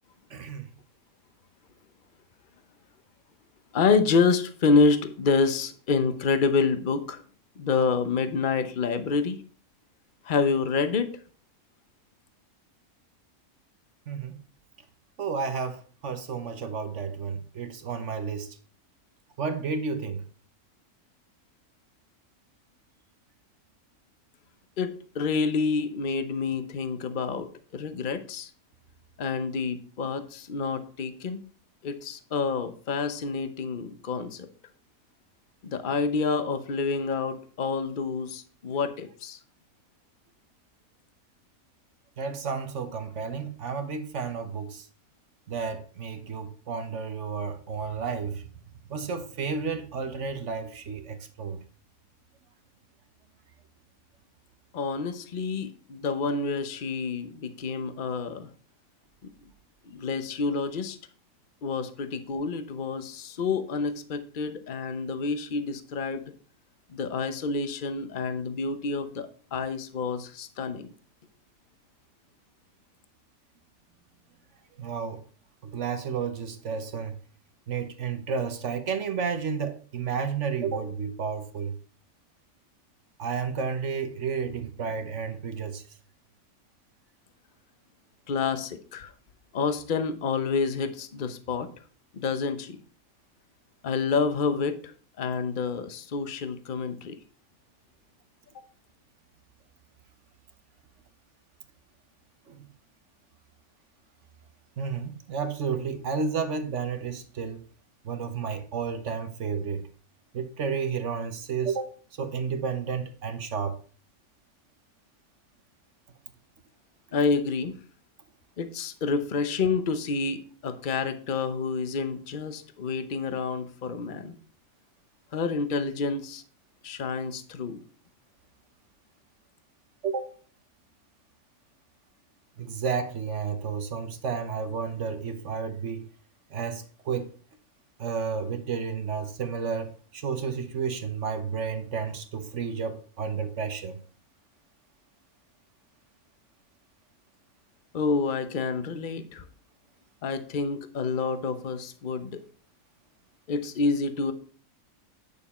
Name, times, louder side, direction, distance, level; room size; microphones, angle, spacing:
voice 1, 0.3-0.7 14.1-14.4 15.2-18.5 19.4-20.2 42.2-44.9 45.5-48.4 48.9-51.6 74.8-75.2 75.6-77.2 77.7-81.7 83.2-85.8 102.5-102.7 104.8-107.6 108.0-109.8 110.3-111.9 112.2-113.8 130.0-130.3 132.6-136.1 136.5-137.3 138.0-144.0, right 6 dB, 55° right, 1.2 m, -31 dB
voice 2, 3.7-7.2 7.6-9.4 10.2-11.1 24.8-27.5 27.7-28.5 29.2-31.4 31.8-34.5 35.6-39.4 54.7-58.5 59.9-61.0 61.6-66.3 66.9-70.9 88.3-89.1 89.5-91.7 92.1-92.8 93.8-97.2 117.1-117.7 118.6-124.3 125.3-126.4 126.8-127.8 147.9-149.5 150.2-152.4 153.5-154.3, left 4 dB, 40° left, 0.9 m, -28 dB
9.1 x 6.9 x 4.2 m
omnidirectional pair, 1.5 m